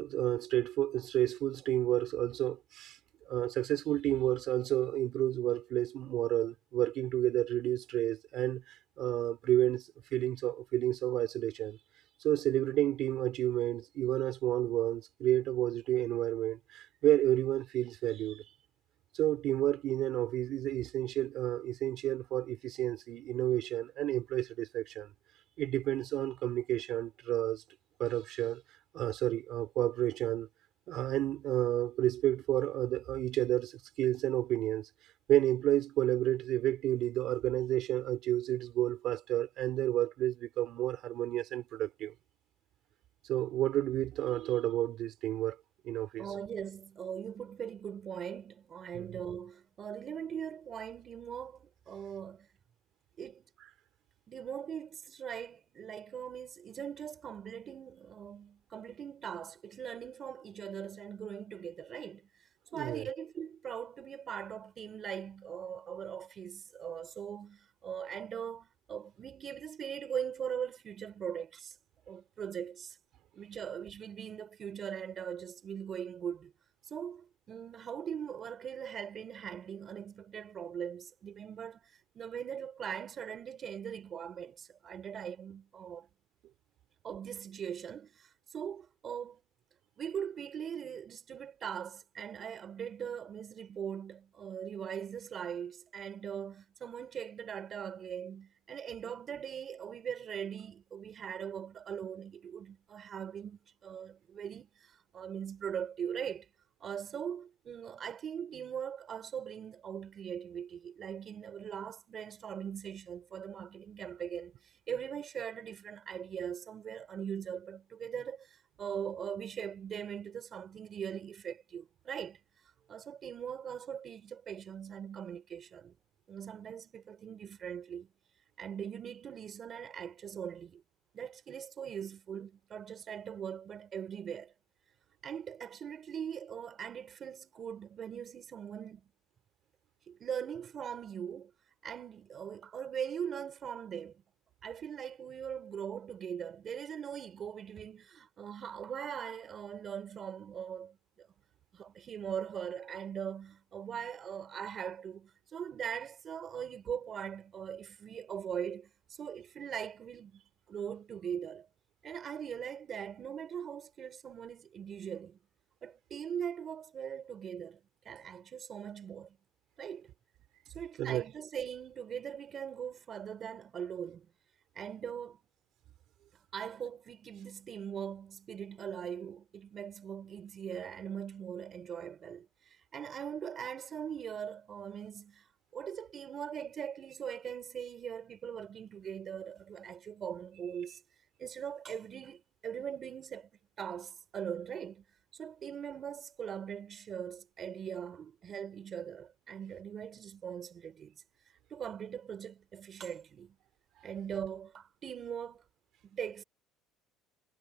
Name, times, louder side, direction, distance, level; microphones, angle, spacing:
voice 1, 0.0-3.0 3.3-11.8 12.2-18.5 19.1-25.1 25.6-27.6 28.0-28.6 28.9-30.5 30.9-34.9 35.3-42.1 43.3-45.6 45.8-46.2 48.9-49.2 62.7-63.1 171.0-171.2, right 13 dB, 45° right, 5.2 m, -31 dB
voice 2, 46.2-52.5 53.2-53.4 54.3-62.3 62.7-71.7 72.1-73.0 73.3-76.5 76.8-86.1 87.0-88.3 88.5-89.4 90.0-106.4 106.8-114.5 114.9-122.4 122.9-126.0 126.3-128.1 128.6-130.8 131.1-134.5 135.2-139.1 140.1-141.5 141.8-144.2 144.6-151.3 151.7-158.9 159.2-160.4 160.7-161.7 162.0-165.4 165.8-167.8 168.0-169.4 169.8-170.1 170.7-174.3 174.7-175.4 176.5-182.5 182.9-185.5 185.7-191.0 191.4-193.5 193.8-195.0 195.4-201.2 201.7-203.6 204.0-205.6 206.0-206.4, right 8 dB, 30° right, 6.5 m, -41 dB
cardioid pair, 170°, 0 cm